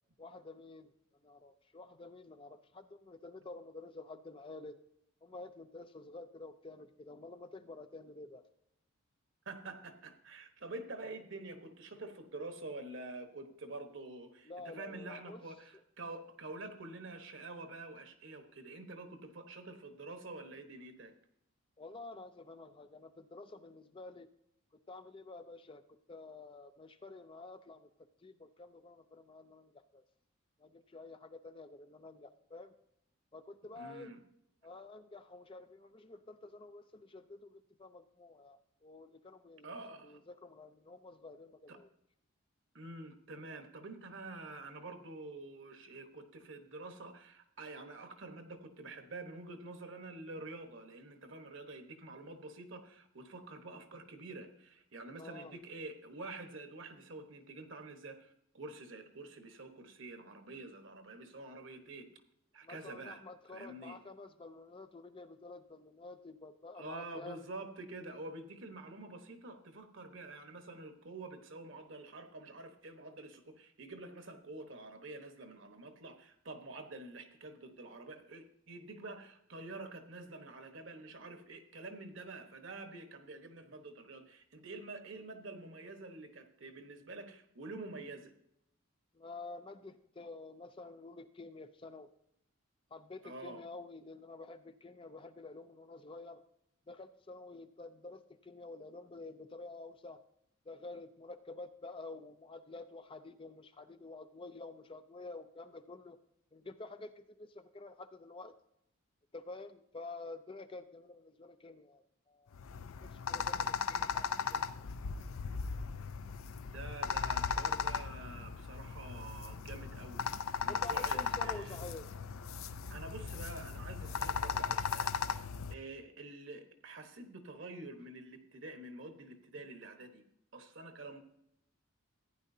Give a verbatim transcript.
واحدة مين ما نعرفش، واحدة مين ما نعرفش، لحد أمي تنيت ورا المدرسة لحد ما قالت. أمي قالت لي أنت لسه صغير كده وبتعمل كده، أمال لما تكبر هتعمل إيه بقى؟ طب انت بقى ايه الدنيا، كنت شاطر في الدراسة ولا كنت برضو؟ انت لا لا فاهم اللي لا احنا كو- بص. كو- كأولاد كلنا شقاوة بقى وأشقية وكده، انت بقى كنت ف- شاطر في الدراسة ولا ايه دنيتك؟ والله أنا عايز أفهمك حاجة، أنا في الدراسة بالنسبة لي كنت أعمل إيه بقى يا باشا؟ كنت آه، مش فارق معايا أطلع من الترتيب والكلام ده كله، أنا فارق معايا إن أنا أنجح بس. ما أجيبش أي حاجة تانية غير إن أنا أنجح، فاهم؟ فكنت بقى إيه، امم. آه، أنجح ومش عارف إيه. مفيش غير تالتة ثانوي بس اللي شديت وجبت فيها مجموع يعني، واللي كانوا بي- اه. بيذاكروا من من هم صغيرين ما جابوش. امم تمام. طب انت بقى، انا برضو ش- كنت في الدراسه، آه، يعني اكتر ماده كنت بحبها من وجهه نظر انا الرياضه، لان انت فاهم الرياضه يديك معلومات بسيطه وتفكر بقى افكار كبيره. يعني مثلا يديك آه ايه، واحد زائد واحد يساوي اتنين، تيجي انت عامل ازاي؟ كرسي زائد كرسي بيساوي كرسيين، عربيه زائد عربيه بيساوي عربيتين، هكذا مثلا بقى. احمد خرج معاه فاهمني؟ خمس بالونات ورجع بثلاث بالونات، يبقى بقى معاه اه كام؟ بالظبط كده، هو بيديك المعلومه بسيطه تفكر بيها. يعني مثلا القوه بتساوي معدل الحركه، مش عارف ايه معدل السكون، يجيب لك مثلا قوه العربيه نازله من على مطلع، طب معدل الاحتكاك ضد العربيه إيه؟ يديك بقى طياره كانت نازله من على جبل، مش عارف ايه كلام من ده بقى. فده بي كان بيعجبني في ماده الرياضه. انت ايه الم... ايه الماده المميزه اللي كانت بالنسبه لك وليه مميزه؟ آه مادة آه مثلا نقول الكيمياء في ثانوي. حبيت الكيمياء اه. قوي لان انا بحب الكيمياء وبحب العلوم من وانا صغير. دخلت ثانوي درست الكيمياء والعلوم ب- بطريقه اوسع. دخلت مركبات بقى ومعادلات وحديد ومش حديد وادويه ومش ادويه والكلام ده كله. يمكن في حاجات كتير لسه فاكرها لحد دلوقتي. انت فاهم؟ فالدنيا كانت جميله بالنسبه لي الكيمياء يعني. ما افتكرش ان انا كمل الكيمياء معايا في الشغل. ده ده الحوار ده بصراحه جامد قوي. انت موضوع عملت ايه في ثانوي ال- صحيح؟ انا بص بقى، انا عايز اسالك برضه على سؤال. آه، اللي حسيت بتغير من الابتدائي، من مواد الابتدائي للاعدادي؟ اصل انا كلام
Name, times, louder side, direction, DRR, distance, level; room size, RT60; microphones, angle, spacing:
voice 1, 0.2-0.9 1.2-4.8 5.2-8.4 14.5-15.4 21.8-24.3 24.9-25.8 26.1-27.9 28.2-30.0 30.6-32.7 33.3-34.1 34.6-39.8 40.0-41.9 55.2-55.5 62.6-67.5 89.1-92.1 92.9-96.4 96.9-100.2 100.7-106.2 106.5-108.5 109.3-112.6 113.0-114.6 120.6-122.1, left 3 dB, 25° left, 10 dB, 0.4 m, -49 dB
voice 2, 9.5-21.1 33.8-34.2 39.6-40.2 41.7-41.8 42.7-62.1 62.5-63.2 63.5-64.0 66.7-88.3 93.2-93.6 116.7-121.8 122.9-125.4 125.7-130.2 130.5-131.2, right 2 dB, 60° right, 7 dB, 1.2 m, -47 dB
sound 1, 112.5-125.7, left 6 dB, 80° left, 0.5 m, -37 dB
15.0 x 10.0 x 2.7 m, 0.75 s
head